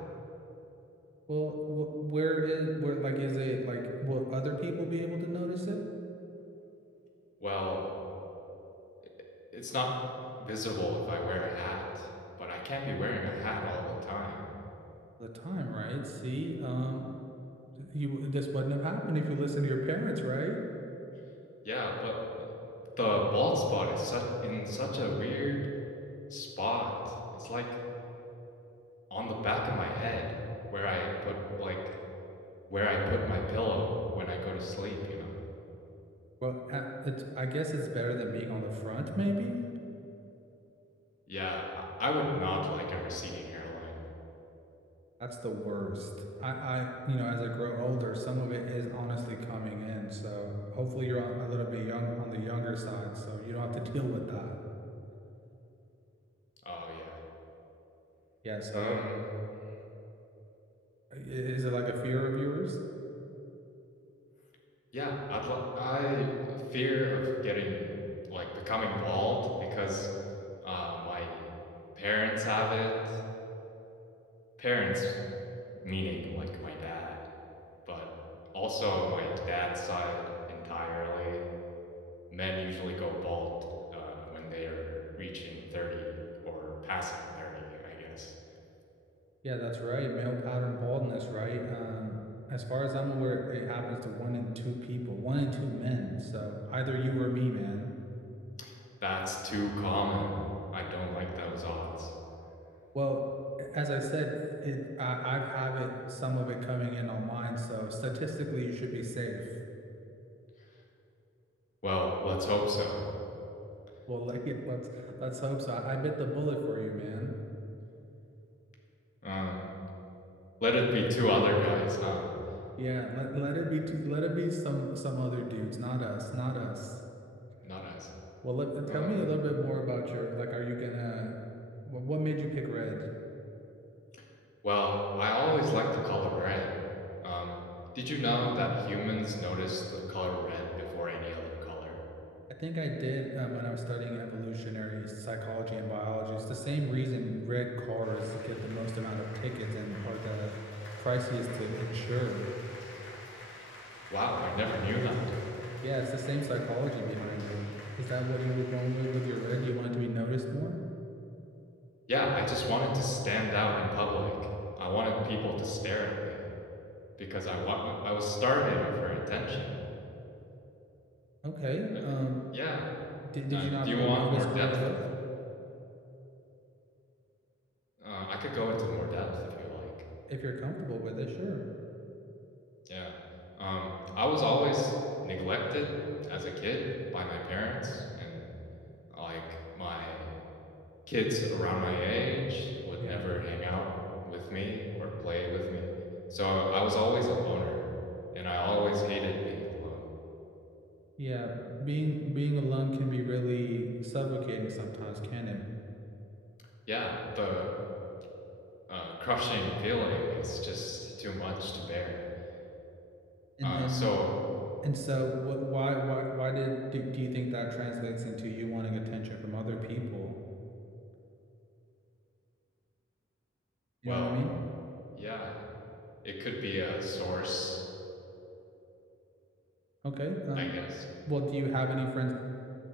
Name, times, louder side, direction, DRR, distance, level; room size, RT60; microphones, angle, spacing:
voice 1, 1.3-5.9 15.2-17.1 17.8-20.6 36.4-39.7 45.2-54.6 58.4-59.0 61.1-62.8 89.4-92.2 92.5-97.9 102.9-103.2 103.6-104.3 104.6-109.5 114.1-117.3 122.8-127.0 128.4-131.3 131.9-133.1 142.6-152.5 155.8-157.7 157.9-160.8 171.4-172.4 173.3-175.0 180.3-181.6 193.0-193.3 201.2-205.6 213.6-214.1 214.8-220.4 224.0-224.5 230.0-230.8 231.3-232.3, right 1 dB, 30° right, 4 dB, 0.9 m, -33 dB
voice 2, 7.4-7.9 9.5-9.9 10.4-12.1 12.4-14.4 21.6-22.5 23.0-25.6 26.3-27.7 29.1-30.3 30.7-31.8 32.7-35.4 41.3-44.0 56.6-57.2 58.7-59.2 64.9-67.9 68.3-70.1 70.6-71.5 72.0-73.2 74.6-75.2 75.8-77.2 77.9-78.1 78.5-81.5 82.3-83.5 83.9-86.1 86.4-88.3 98.6-98.7 99.0-100.4 100.7-102.1 111.8-113.0 119.2-119.6 120.6-122.3 127.6-128.1 128.9-129.2 134.6-136.7 137.2-137.6 137.9-142.0 154.1-155.3 162.1-164.3 164.8-166.4 167.2-169.8 171.9-172.0 172.5-172.9 173.5-174.7 178.0-179.9 182.9-183.1 183.6-186.8 187.1-188.5 189.2-189.4 189.7-190.3 191.1-193.9 194.3-195.9 196.3-197.8 198.3-200.0 206.9-207.7 208.9-212.2 213.6-214.4 224.1-224.4 225.1-225.6 226.2-227.8 230.6-231.0, left 1 dB, 40° left, 0 dB, 1.6 m, -32 dB
sound 1, 148.0-159.7, left 1 dB, 75° left, 2.2 m, -48 dB
13.0 x 5.5 x 7.9 m, 3.0 s
head